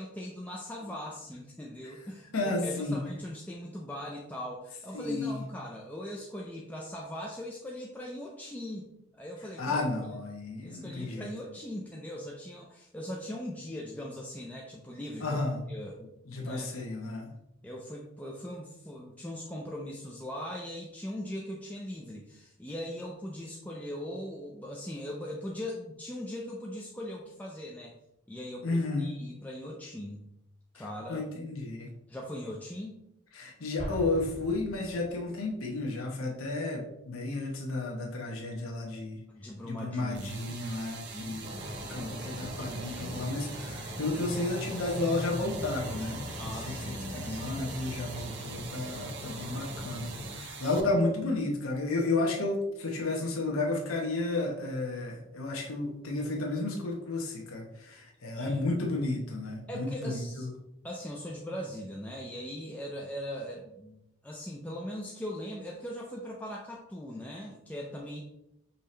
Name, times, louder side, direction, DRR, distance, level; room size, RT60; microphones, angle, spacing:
voice 1, 0.0-8.9 9.2-9.8 10.6-15.4 15.7-16.0 16.4-16.7 17.6-27.9 28.3-30.3 30.7-31.3 32.1-33.0 39.3-40.5 41.1-41.4 46.3-47.7 50.7-50.8 58.3-58.6 59.7-60.5 60.8-68.2, left 1 dB, 5° left, -2 dB, 0.4 m, -40 dB
voice 2, 2.3-3.0 4.9-5.4 9.6-11.3 15.2-15.6 16.3-17.3 28.6-29.1 31.1-31.9 33.3-39.2 39.6-41.5 41.9-60.5, left 2 dB, 75° left, 0 dB, 0.9 m, -32 dB
Explosion, 33.8-35.5, equal, 35° left, 1.7 m, -41 dB
sound 1, 40.1-50.8, right 3 dB, 50° right, 0.6 m, -43 dB
sound 2, 41.4-50.4, equal, 25° right, 0.9 m, -41 dB
5.4 x 2.8 x 3.2 m, 0.80 s
head